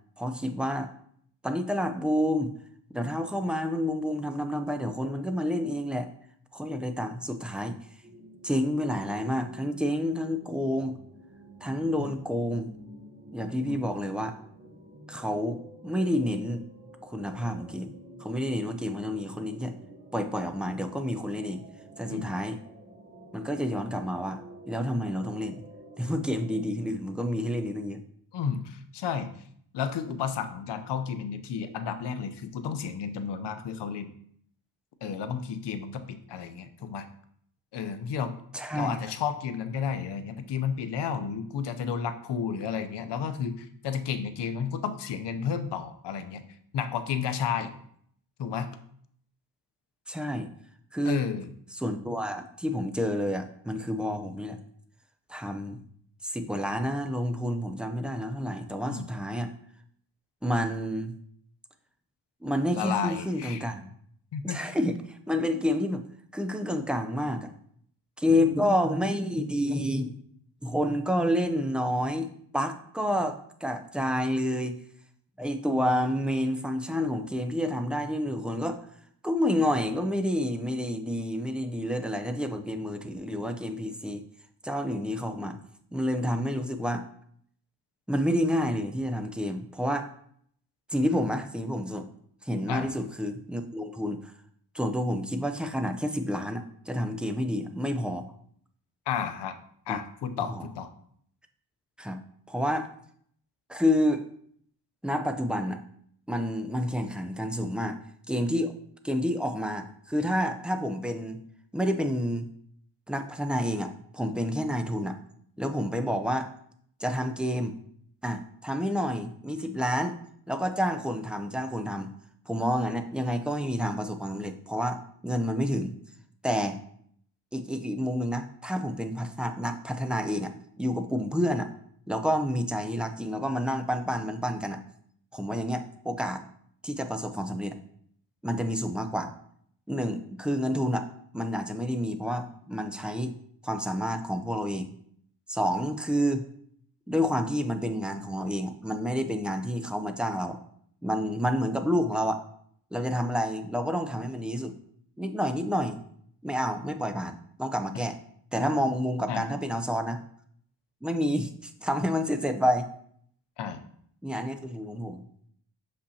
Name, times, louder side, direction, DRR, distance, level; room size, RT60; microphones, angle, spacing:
voice 1, 0.2-0.9 1.4-2.5 2.9-6.1 6.5-7.8 8.4-11.0 11.6-12.7 13.3-14.4 15.1-16.6 17.0-17.9 18.2-19.7 20.1-21.6 22.0-22.6 23.3-24.4 24.7-25.6 26.0-28.0 38.5-39.0 50.1-50.5 50.9-51.2 51.7-54.6 55.3-55.8 56.2-59.5 60.4-61.1 62.4-63.8 64.4-66.0 66.3-67.5 68.2-70.2 70.6-74.8 75.4-78.8 79.2-84.2 84.6-85.6 85.9-87.0 88.1-90.1 90.9-92.1 92.4-94.2 94.7-98.2 99.9-100.0 100.5-100.7 102.0-102.2 102.5-102.9 103.7-104.3 105.0-105.8 106.3-108.0 108.3-108.7 109.0-111.4 111.7-112.5 113.1-115.1 115.6-116.5 117.0-117.8 118.2-120.2 120.5-122.1 122.5-125.9 126.4-126.8 127.5-130.5 130.8-131.7 132.1-134.8 135.3-136.4 136.8-137.8 138.4-139.3 139.9-141.1 141.3-143.3 143.6-144.9 145.5-146.5 147.1-150.6 151.0-152.4 152.9-154.7 155.2-156.0 156.4-158.1 158.5-160.2 161.0-162.9 164.2-165.2, equal, ahead, 6 dB, 0.5 m, -29 dB
sound 1, 8.0-26.6, right 1 dB, 25° right, 1.0 m, -49 dB
voice 2, 28.3-29.3 29.7-34.1 35.0-37.1 37.7-38.3 38.7-46.4 46.7-47.7 48.4-48.8 51.0-51.5 58.9-59.1 62.7-63.7 64.3-64.6 68.3-68.6 92.7-92.9 99.1-99.6 99.9-100.9 159.3-159.5 163.6-163.8, left 7 dB, 80° left, 10 dB, 0.7 m, -32 dB
6.8 x 5.3 x 2.8 m, 0.64 s
cardioid pair, 105°, 41 cm